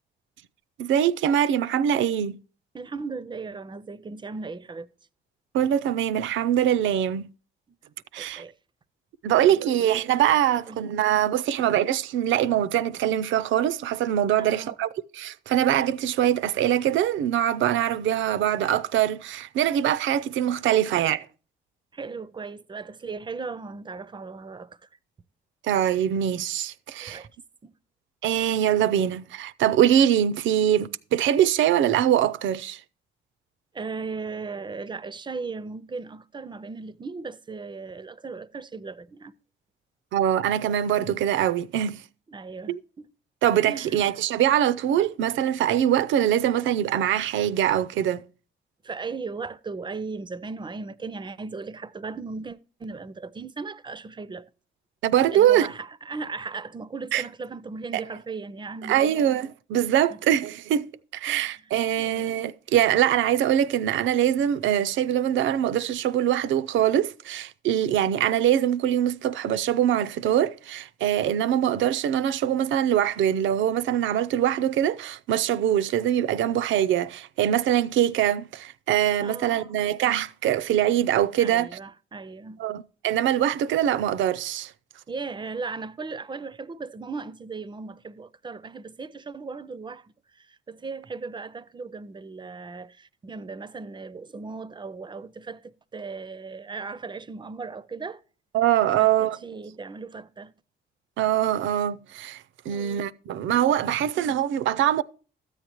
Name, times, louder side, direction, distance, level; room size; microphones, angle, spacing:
voice 1, 0.8-2.3 5.5-7.3 8.1-8.4 9.2-21.2 25.6-27.2 28.2-32.8 40.1-42.0 42.7-42.8 43.4-48.2 55.0-55.7 57.1-57.2 57.9-58.0 58.9-81.7 82.6-84.7 98.5-99.4 101.2-102.4 102.7-105.0, right 11 dB, 75° right, 0.5 m, -23 dB
voice 2, 2.7-4.9 8.2-8.5 9.3-9.8 10.6-10.8 14.4-14.8 21.9-24.9 27.0-27.3 27.6-27.7 33.7-39.3 42.3-43.1 43.7-44.1 48.8-54.4 55.3-59.2 60.1-60.4 61.3-62.4 79.2-79.9 81.4-82.7 85.1-98.2 98.9-100.5 102.7-103.1, right 4 dB, 25° right, 0.5 m, -37 dB
13.0 x 8.0 x 3.0 m
cardioid pair, 90°, 20 cm